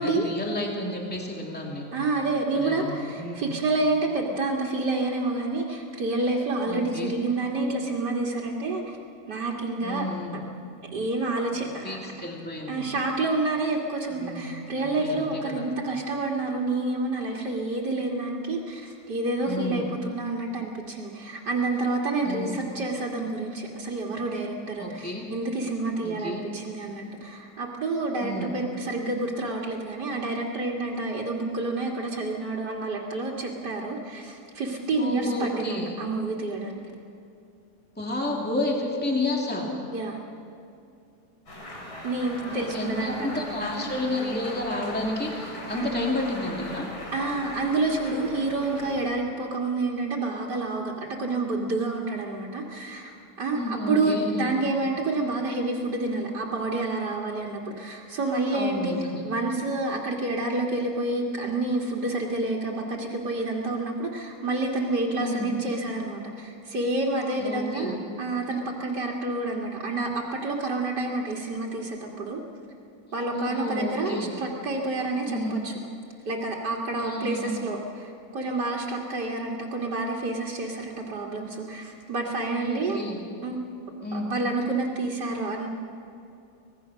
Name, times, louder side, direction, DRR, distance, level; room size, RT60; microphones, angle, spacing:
voice 1, 0.0-2.0 2.5-3.5 6.6-7.2 9.8-10.4 11.5-12.9 14.1-15.6 19.5-19.9 22.2-22.6 24.8-25.3 26.0-26.4 28.2-28.5 35.0-35.9 38.0-39.7 42.5-46.9 53.5-54.6 58.5-59.3 65.2-65.5 67.4-68.0 73.3-74.3 75.2-75.6 77.0-77.5 82.6-83.2 84.0-84.3, left 1 dB, 5° left, -1 dB, 2.6 m, -31 dB
voice 2, 1.9-8.8 9.3-10.0 10.3-10.4 10.9-12.3 12.7-36.8 39.9-40.2 42.0-43.9 45.7-46.0 47.1-53.1 53.4-59.0 59.2-72.4 73.1-75.7 76.3-83.0 83.4-83.6 84.1-85.7, right 2 dB, 90° right, -5 dB, 2.7 m, -29 dB
sound 1, 41.5-49.1, left 1 dB, 75° left, 4.5 m, -39 dB
25.5 x 19.0 x 6.4 m, 2.6 s
omnidirectional pair, 1.8 m